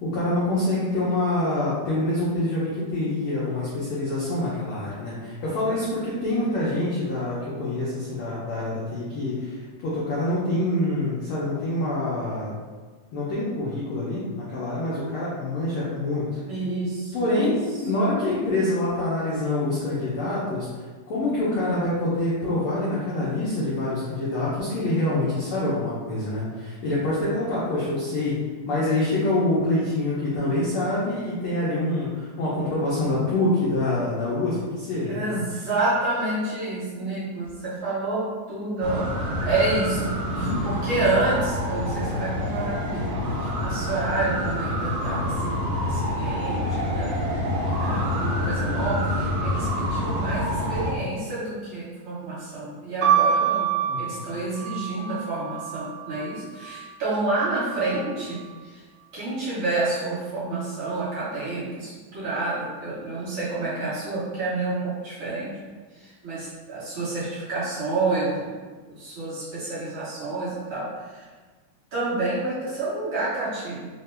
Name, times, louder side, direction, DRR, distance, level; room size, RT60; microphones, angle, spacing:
voice 1, 0.0-9.5 9.8-12.5 13.1-16.4 17.1-20.7 21.1-28.3 28.6-35.4 53.9-54.2, left 1 dB, 80° left, -8 dB, 1.2 m, -26 dB
voice 2, 16.5-17.5 35.1-38.2 38.5-43.0 43.4-47.2 47.8-58.4 59.1-65.6 66.0-68.5 68.9-70.9 71.1-71.3 71.9-73.9, right 2 dB, 55° right, -11 dB, 2.0 m, -29 dB
sound 1, 38.8-50.9, left 1 dB, 70° right, 1.7 m, -27 dB
sound 2, 53.0-56.9 57.7-58.4, right 8 dB, 85° right, 2.0 m, -26 dB
4.6 x 2.2 x 3.2 m, 1.4 s
omnidirectional pair, 3.3 m